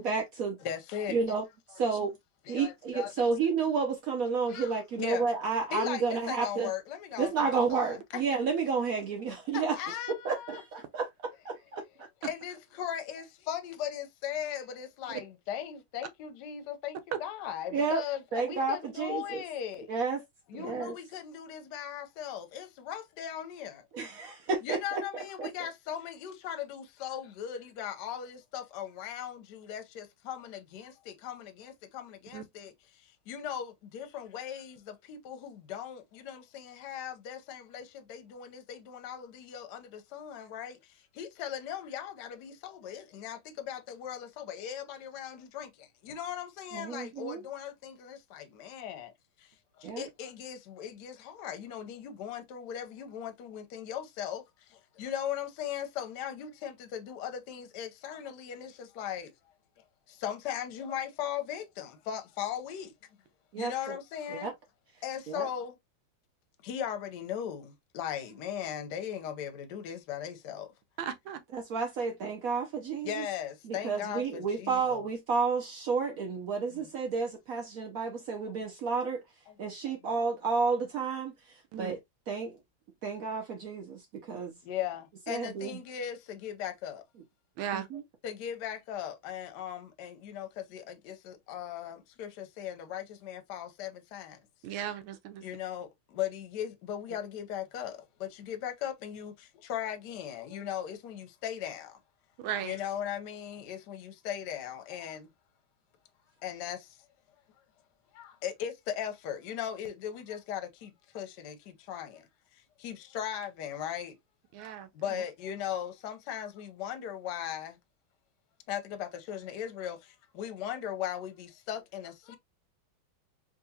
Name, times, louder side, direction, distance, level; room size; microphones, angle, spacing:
voice 1, 0.0-0.6 1.1-1.5 1.7-2.2 2.5-6.7 7.2-9.8 10.2-11.8 17.7-18.0 18.3-19.4 19.9-20.2 20.6-20.9 23.9-25.7 46.7-47.4 49.8-50.0 63.5-64.0 64.3-64.5 65.3-65.5 71.5-73.3 73.6-79.2 79.6-82.0 82.3-82.6 83.0-84.6 85.3-85.7 87.7-88.0 115.1-115.2, right 5 dB, 65° right, 0.8 m, -31 dB
voice 2, 0.6-1.4 2.0-2.1 2.5-3.1 4.5-5.3 5.7-8.2 9.5-10.6 12.2-19.9 20.5-23.8 24.6-49.1 49.4-49.5 49.8-59.3 60.1-62.9 63.6-64.5 65.0-65.8 66.6-70.7 73.0-75.0 76.7-76.9 84.6-87.0 88.2-94.4 95.4-102.0 102.6-105.3 106.4-107.0 108.1-112.3 112.5-114.2 114.9-117.8 118.7-122.4, left 9 dB, 70° left, 1.1 m, -38 dB
voice 3, 71.0-71.4 81.7-81.9 87.6-87.9 94.6-95.5 102.4-102.8 114.5-114.9, right 9 dB, 85° right, 1.4 m, -36 dB
3.7 x 2.9 x 2.6 m
omnidirectional pair, 2.2 m